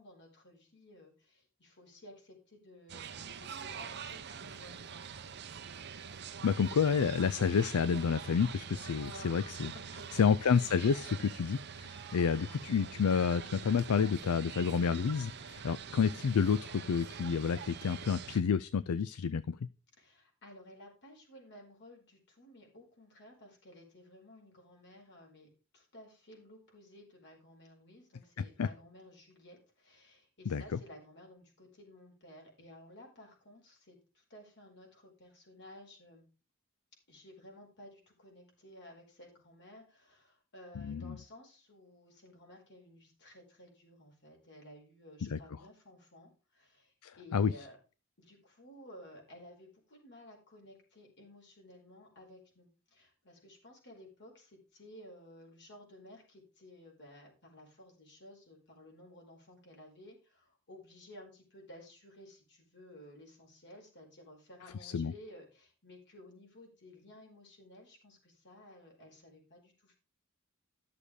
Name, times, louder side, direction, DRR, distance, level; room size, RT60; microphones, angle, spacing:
voice 1, 0.0-5.4 9.0-9.7 10.0-10.1 11.8-12.2 15.5-15.8 20.0-36.2 37.1-47.8 48.2-69.9, left 1 dB, 55° left, 0 dB, 4.8 m, -55 dB
sound 1, 2.9-18.4, right 7 dB, 50° right, 0.9 m, -45 dB
voice 2, 6.4-9.7 10.1-19.6 28.6-28.7 30.5-30.6 40.8-41.2 45.2-45.4 47.0-47.5 64.8-65.1, left 6 dB, 75° left, 16 dB, 0.4 m, -29 dB
12.5 x 6.8 x 4.8 m, 0.33 s
head